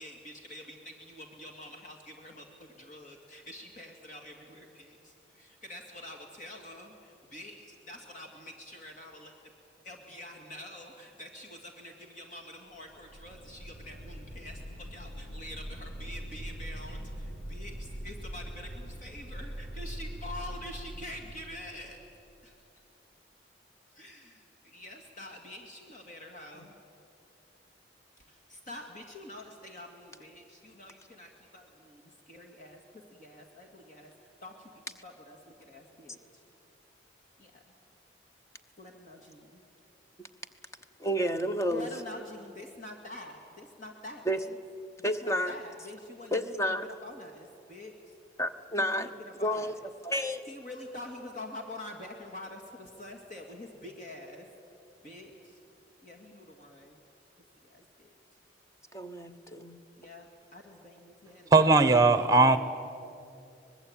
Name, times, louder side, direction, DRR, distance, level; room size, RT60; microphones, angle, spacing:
voice 1, 0.0-9.3 9.8-22.0 22.4-22.6 23.9-26.8 28.3-32.8 33.1-34.1 34.4-34.7 35.0-36.2 37.4-37.6 38.8-39.6 41.7-44.6 45.0-47.9 49.0-49.1 49.4-49.7 50.5-54.5 55.0-55.3 56.0-57.0 57.7-58.1 60.0-61.5 61.9-62.4, left 1 dB, 40° left, 1 dB, 2.3 m, -46 dB
sound 1, 12.8-22.2, equal, 85° left, 4.3 m, -42 dB
voice 2, 41.0-41.9 44.2-44.4 45.0-45.6 46.3-46.9 48.4-49.1 49.4-49.8 50.0-50.4 58.9-59.8, equal, 15° left, 8 dB, 0.9 m, -30 dB
voice 3, 61.5-62.6, right 3 dB, 20° right, 12 dB, 1.0 m, -19 dB
25.0 x 20.5 x 8.9 m, 2.7 s
head